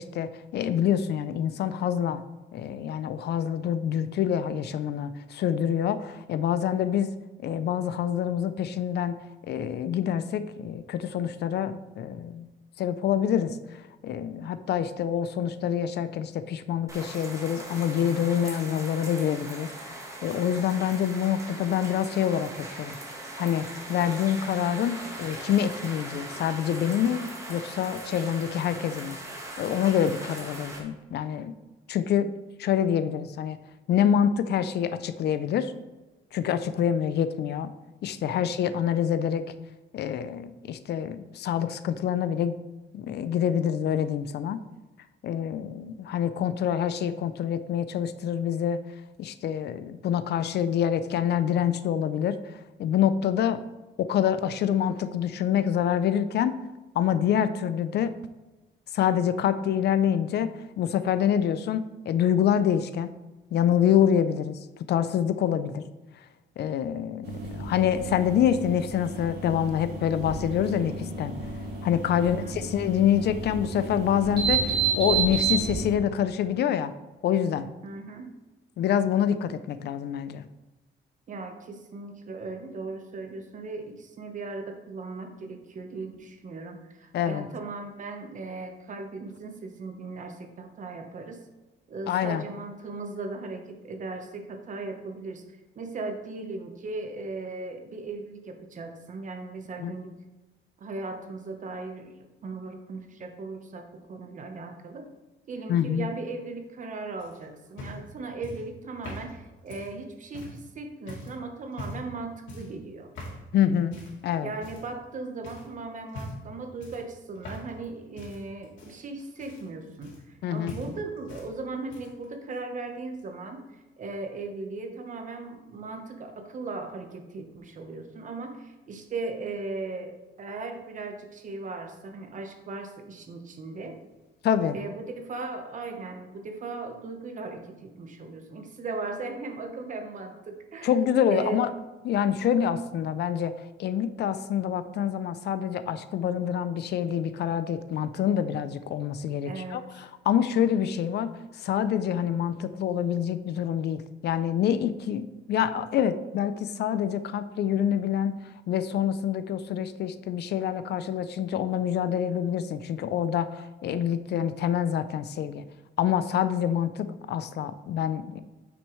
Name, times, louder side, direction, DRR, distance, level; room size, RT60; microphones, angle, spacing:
voice 1, 0.0-2.2 2.5-7.1 7.4-12.5 12.8-13.6 14.0-23.0 23.4-27.2 27.5-29.2 29.6-31.5 31.9-32.3 32.6-33.6 33.9-35.7 36.3-37.7 38.0-39.4 39.9-42.6 42.9-44.6 45.2-48.8 49.2-52.4 52.8-53.6 54.0-56.5 57.0-58.1 58.9-63.2 63.5-65.8 66.6-71.3 71.8-76.9 77.2-77.7 78.8-80.4 87.1-87.5 92.1-92.4 99.8-99.9 105.7-106.1 113.5-114.0 114.2-114.5 120.4-120.7 134.4-134.8 140.8-141.7 142.0-143.5 143.8-151.3 151.6-158.4 158.7-165.6 166.0-168.4, left 9 dB, 60° left, 12 dB, 0.4 m, -26 dB
sound 1, 16.9-30.8, right 1 dB, 15° right, 1.4 m, -40 dB
sound 2, 67.2-75.9, right 5 dB, 60° right, 2.6 m, -31 dB
voice 2, 72.2-72.6 77.8-78.3 81.3-91.4 91.9-95.4 95.8-100.1 100.8-105.1 105.5-113.1 114.4-134.0 134.7-140.9 141.3-141.6 149.4-150.1, right 3 dB, 40° right, 5 dB, 1.0 m, -38 dB
sound 3, 107.2-110.6 111.1-111.4 111.7-112.1 112.5-112.8 113.1-113.4 113.9-114.2 114.6-115.1 115.4-115.7 116.1-116.5 116.8-117.9 118.1-120.4 120.7-121.5 121.8-122.2 123.2-123.3, left 1 dB, 80° left, 2.3 m, -42 dB
8.8 x 6.0 x 3.1 m, 1.1 s
cardioid pair, 150°, 19 cm